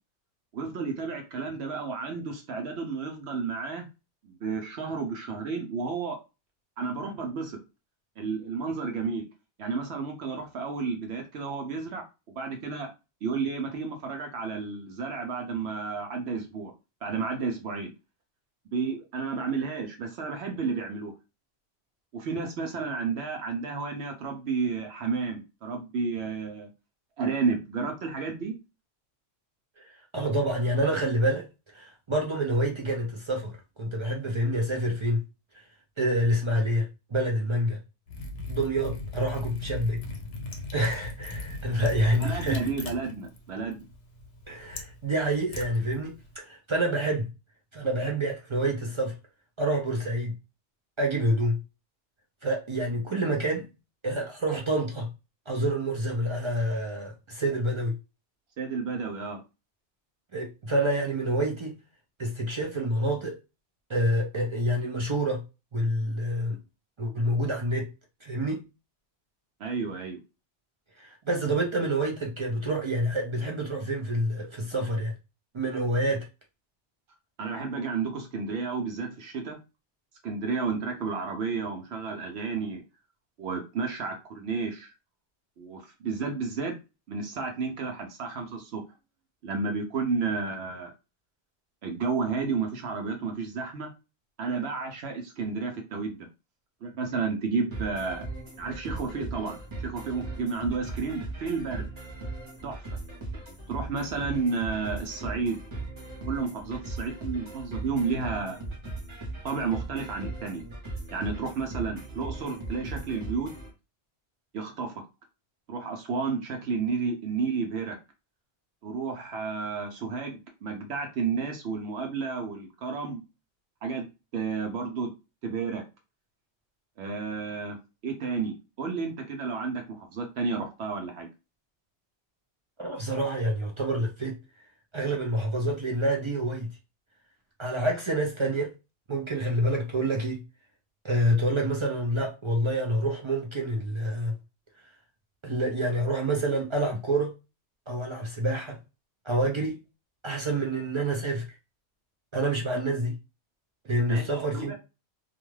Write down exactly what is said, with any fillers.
ويفضل يتابع الكلام ده بقى، وعنده استعداد انه يفضل معاه بالشهر وبالشهرين. وهو انا بروح بتبسط، ال- المنظر جميل. يعني مثلا ممكن اروح في اول البدايات كده وهو بيزرع، وبعد كده يقول لي ايه، ما تيجي اما افرجك على الزرع بعد ما عدى اسبوع، بعد ما عدى اسبوعين. بي... انا ما بعملهاش، بس انا بحب اللي بيعملوها. وفي ناس مثلا عندها عندها هوايه ان هي تربي حمام، تربي آه، ارانب. جربت الحاجات دي؟ اه طبعا، يعني انا خلي بالك برضو من هوايتي كانت السفر. كنت بحب فهمني اسافر فين؟ آه الاسماعيليه، بلد المانجا، دمياط، اروح اكل شبك. لا يعني. بلدنا دي، بلدنا بلدنا. دي حقيقة يعني فاهمني. فانا بحب فانا بحب يعني من هواية السفر اروح بورسعيد، اجيب هدوم. فيعني كل مكان، يعني اروح طنطا، ازور المرزب، آه، السيد البدوي. سيد البدوي، اه. فانا يعني من هوايتي استكشاف المناطق، آه، آه، يعني المشهورة وال آه، والموجودة على النت فاهمني. ايوه، ايوه. بس طب انت من هوايتك بتروح، يعني بتحب تروح فين في ال- في السفر يعني، من هواياتك؟ انا بحب اجي عندكم اسكندريه قوي، بالذات في الشتاء. اسكندريه وانت راكب العربيه ومشغل اغاني وتمشي على الكورنيش، وبالذات بالذات من الساعه اتنين كده لحد الساعه خمسة الصبح، لما بيكون آه، الجو هادي ومفيش عربيات ومفيش زحمه. انا بعشق اسكندريه في التوقيت ده. تروح مثلا تجيب آه، عارف شيخ وفيق؟ طبعا شيخ وفيق ممكن تجيب من عنده ايس كريم في البرد، تحفه. تروح مثلا آه، الصعيد. كل محافظات الصعيد، كل محافظه فيهم ليها طابع مختلف عن التانية. يعني تروح مثلا الأقصر تلاقي شكل البيوت يخطفك. تروح أسوان شكل النيل النيل يبهرك. تروح آه، سوهاج، مجدعة الناس والمقابلة والكرم، حاجات آه، برضو تبهرك. آه، ايه تاني؟ قول لي انت كده لو عندك محافظات تانية رحتها ولا حاجة. انا بصراحة يعني يعتبر لفيت اغلب المحافظات لانها دي هوايتي، على عكس ناس تانية ممكن خلي بالك تقول لك ايه، آه تقول لك مثلا لا والله انا اروح ممكن ال ال يعني اروح مثلا العب كورة، او العب سباحة، او اجري، احسن من ان انا اسافر. انا مش مع الناس دي، لان يعني انت السفر فيه. موجودة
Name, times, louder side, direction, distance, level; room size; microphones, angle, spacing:
voice 1, 0.5-3.8 4.2-6.2 6.8-7.6 8.2-9.3 9.6-12.9 13.2-16.7 17.0-17.9 18.7-21.1 22.1-26.7 27.2-28.5 42.2-43.8 58.6-59.4 69.6-70.2 77.4-79.6 80.2-82.8 83.4-84.9 85.6-86.8 87.1-88.8 89.4-90.9 91.8-93.9 94.4-96.3 96.8-98.2 98.6-101.9 102.6-102.8 103.7-105.6 106.2-108.6 109.4-110.6 111.1-113.5 114.5-115.0 115.7-118.0 118.8-123.2 123.8-124.1 124.3-125.1 125.4-125.8 127.0-127.8 128.0-131.3 154.1-154.7, right 4 dB, 70° right, 0.8 m, -31 dB
voice 2, 30.1-31.5 31.7-35.2 36.0-37.8 38.5-40.0 40.7-42.6 44.5-47.3 47.7-49.1 49.6-50.3 51.0-51.6 52.4-53.7 54.0-55.1 55.5-58.0 60.3-61.8 62.2-63.3 63.9-65.4 65.7-66.6 67.0-67.9 68.2-68.7 71.3-75.1 75.5-76.3 132.8-134.4 134.9-136.7 137.6-138.7 139.1-140.4 141.0-144.4 145.4-147.3 147.9-148.8 149.3-149.8 150.2-151.5 152.3-153.1 153.9-154.7, right 1 dB, 50° right, 0.3 m, -27 dB
Liquid, 38.1-46.4, left 2 dB, 90° left, 1.0 m, -39 dB
sound 1, 97.7-113.7, right 2 dB, 30° right, 0.8 m, -38 dB
2.4 x 2.3 x 3.1 m
omnidirectional pair, 1.2 m